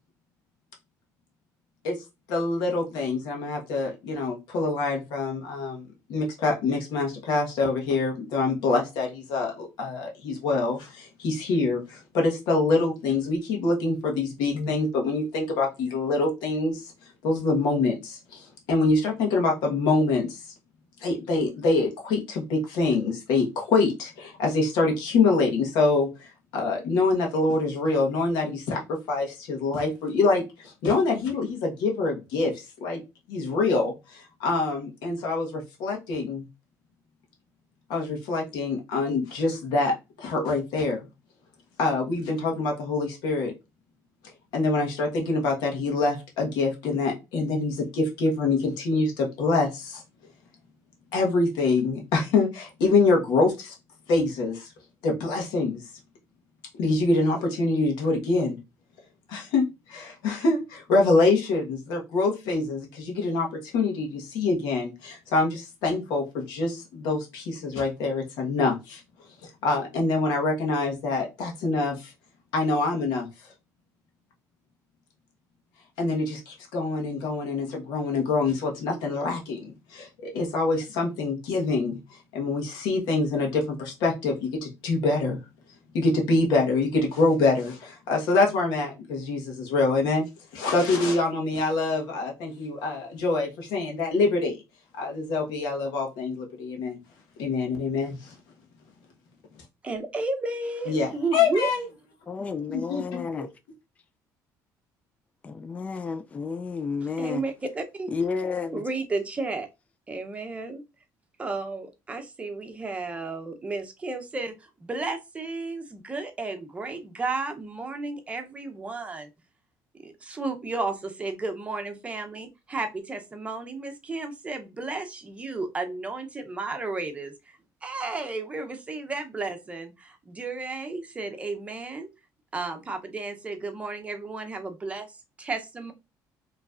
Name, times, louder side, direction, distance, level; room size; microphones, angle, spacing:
voice 1, 2.3-5.8 6.1-16.9 17.2-20.4 21.0-33.0 33.3-36.4 37.9-41.1 41.8-43.5 44.5-50.0 51.1-53.7 54.1-54.7 55.0-55.8 56.8-58.6 59.3-69.0 69.6-72.1 72.5-73.3 76.0-82.0 82.3-85.4 85.9-94.6 94.9-97.0 97.4-98.3 100.9-101.8 102.7-103.2, left 3 dB, 85° left, 1.3 m, -25 dB
voice 2, 99.8-101.7 107.2-108.1 108.7-109.7 110.1-110.8 111.4-114.5 114.8-119.3 120.0-127.6 127.8-132.1 132.5-135.9, right 3 dB, 20° right, 0.7 m, -33 dB
voice 3, 102.3-103.5 105.4-107.4 108.1-108.8, left 5 dB, 20° left, 0.3 m, -31 dB
5.1 x 3.1 x 2.4 m
cardioid pair, 145°, 7 cm